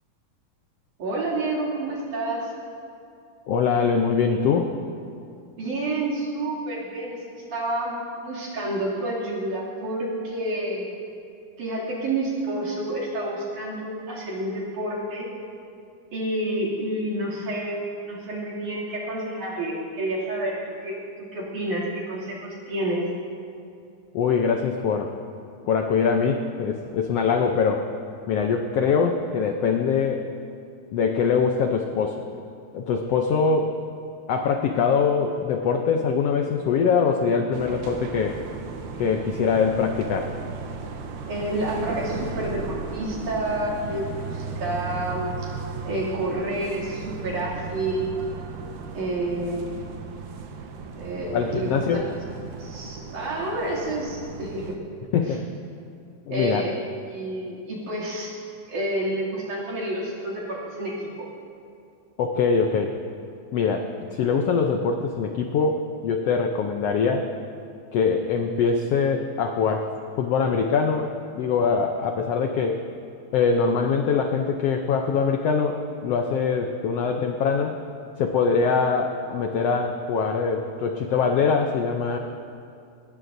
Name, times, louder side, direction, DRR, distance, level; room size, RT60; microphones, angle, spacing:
voice 1, 1.0-2.5 5.6-11.0 11.6-15.3 16.1-21.0 21.3-23.1 41.3-45.5 45.9-48.1 48.9-49.9 50.9-52.2 52.6-54.8 55.3-55.4 56.3-56.8 57.1-58.3 58.7-61.3, right 1 dB, 70° right, -6 dB, 4.1 m, -29 dB
voice 2, 3.5-4.7 24.1-25.1 25.7-27.9 28.3-30.3 30.9-32.2 32.7-33.8 34.3-38.4 39.0-40.3 51.3-52.0 55.1-55.4 56.3-56.7 62.2-62.9 63.5-67.3 67.9-72.8 73.3-77.8 78.2-82.2, left 5 dB, 80° left, 4 dB, 1.3 m, -23 dB
sound 1, 37.5-54.8, right 4 dB, 90° right, 2.5 m, -36 dB
20.5 x 19.0 x 2.7 m, 2.5 s
omnidirectional pair, 3.6 m